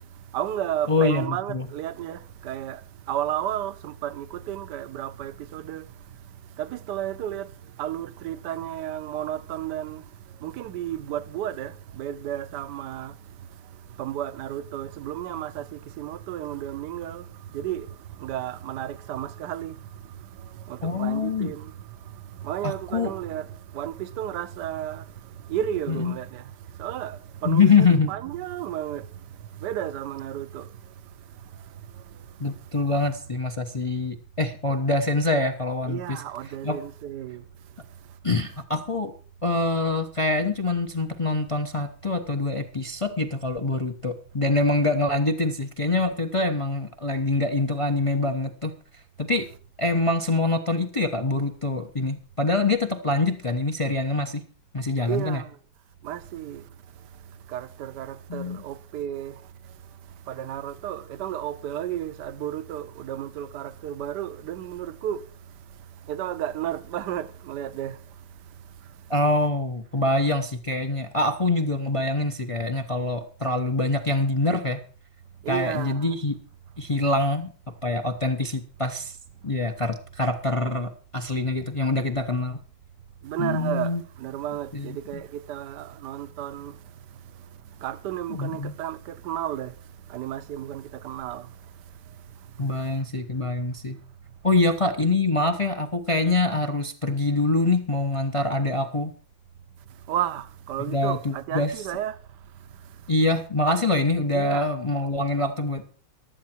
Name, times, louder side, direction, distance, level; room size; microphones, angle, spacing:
voice 1, 0.3-5.9 6.6-10.0 10.4-13.2 14.0-30.7 31.9-32.2 32.8-32.9 35.9-37.4 55.1-55.6 56.0-56.6 57.5-59.4 60.3-65.3 66.1-68.0 75.4-76.1 83.2-86.8 87.8-89.8 90.1-91.5 100.1-102.2 104.3-104.7, right 11 dB, 65° right, 1.2 m, -33 dB
voice 2, 0.9-1.7 20.8-21.5 22.6-23.1 25.9-26.1 27.4-28.1 32.4-36.2 36.6-36.8 38.2-39.1 39.4-48.7 49.2-49.5 49.8-54.4 54.7-55.4 58.3-58.6 69.1-74.8 75.5-76.3 76.8-77.5 77.8-79.2 79.4-82.6 83.4-84.0 84.7-85.0 88.3-88.7 92.6-94.0 94.4-99.1 100.9-101.7 103.1-105.9, left 2 dB, 30° left, 0.6 m, -25 dB
15.5 x 12.0 x 4.5 m
omnidirectional pair, 2.3 m